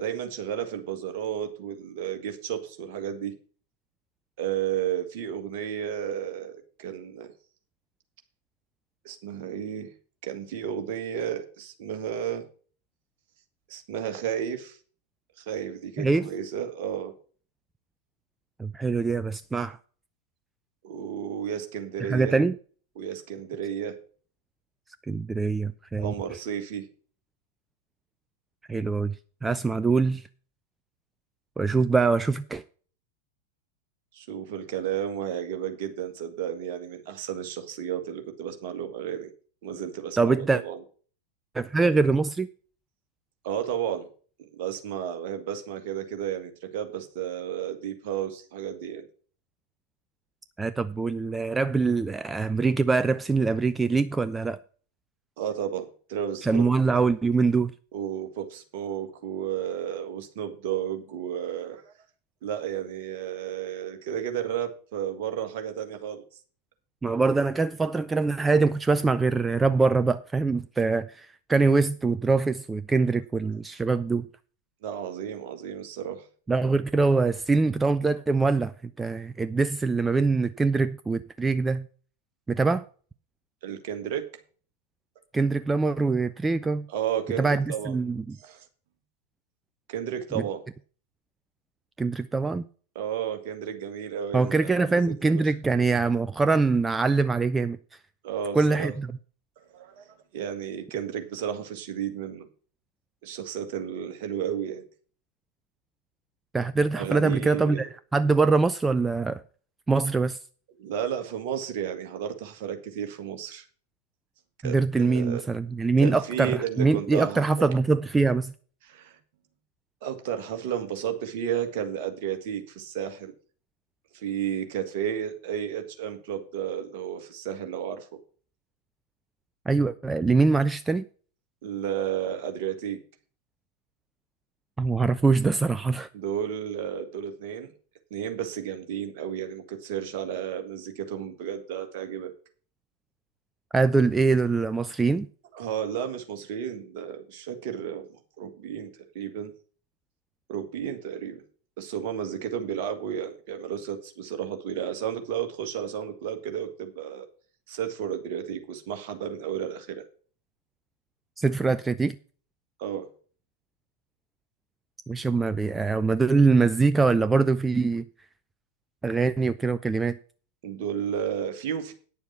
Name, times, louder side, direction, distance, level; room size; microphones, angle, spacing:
voice 1, 0.0-3.3 4.4-7.3 9.1-9.9 10.2-12.5 13.7-14.8 15.4-17.1 20.8-22.4 23.0-24.0 26.0-26.9 34.1-39.3 39.6-40.8 43.4-44.1 44.4-49.1 55.4-56.6 57.9-61.9 62.4-66.2 74.8-76.3 83.6-84.3 86.9-88.0 88.4-88.7 89.9-90.6 93.0-95.0 95.3-95.4 98.2-98.9 99.7-102.5 103.2-104.8 106.9-107.9 110.8-113.7 114.6-115.4 116.0-117.7 118.9-119.2 120.0-123.3 124.1-128.1 131.6-133.0 136.1-137.7 138.1-142.3 145.5-148.1 148.4-149.5 150.5-151.4 151.8-157.3 157.7-160.1 162.8-163.1 170.6-171.9, right 9 dB, 50° right, 1.7 m, -32 dB
voice 2, 16.0-16.3 18.6-19.8 22.0-22.6 25.1-26.1 28.7-29.2 29.4-30.2 31.6-32.6 40.2-40.6 41.5-42.5 50.6-54.6 56.5-57.7 67.0-74.3 76.5-81.9 82.5-82.8 85.3-86.9 87.4-88.4 90.3-90.4 92.0-92.6 94.3-97.8 98.5-99.1 106.5-109.4 109.9-110.4 114.6-118.5 129.7-131.1 134.8-136.1 143.7-145.3 161.4-162.2 165.1-168.1 169.0-170.2, right 4 dB, 10° right, 0.4 m, -23 dB
9.9 x 7.0 x 5.7 m
figure-of-eight pair, 90°, 0 cm